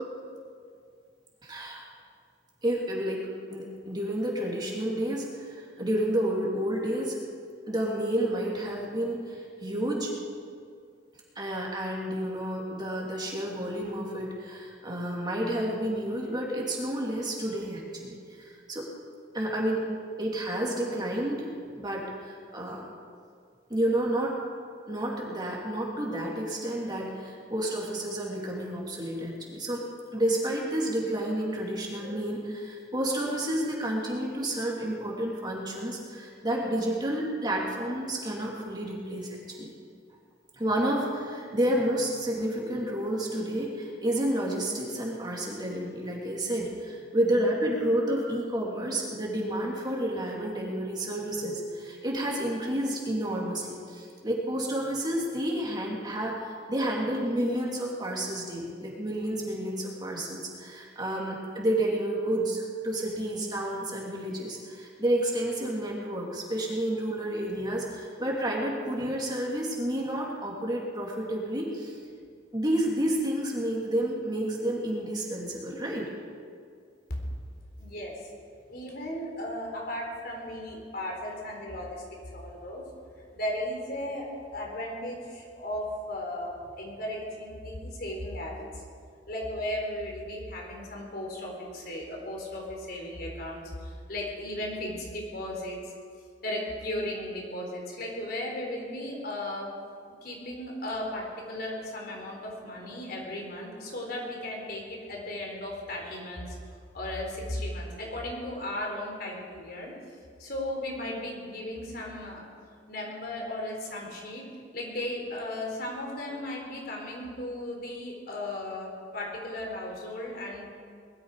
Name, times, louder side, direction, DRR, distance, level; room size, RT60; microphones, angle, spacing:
voice 1, 1.4-1.8 2.6-3.2 3.5-7.2 7.7-10.1 11.3-18.8 19.3-19.8 20.2-21.5 21.8-22.9 23.7-24.3 24.9-29.8 30.1-39.7 40.6-72.0 72.5-76.1, right 1 dB, 25° right, -3 dB, 3.0 m, -30 dB
voice 2, 77.8-78.1 78.7-82.0 82.3-82.8 83.3-88.8 89.3-95.9 96.4-99.7 100.2-106.6 106.9-109.9 110.4-112.4 112.9-114.4 114.7-120.6, left 1 dB, 60° left, -1 dB, 4.0 m, -36 dB
21.0 x 13.0 x 5.0 m, 2.2 s
head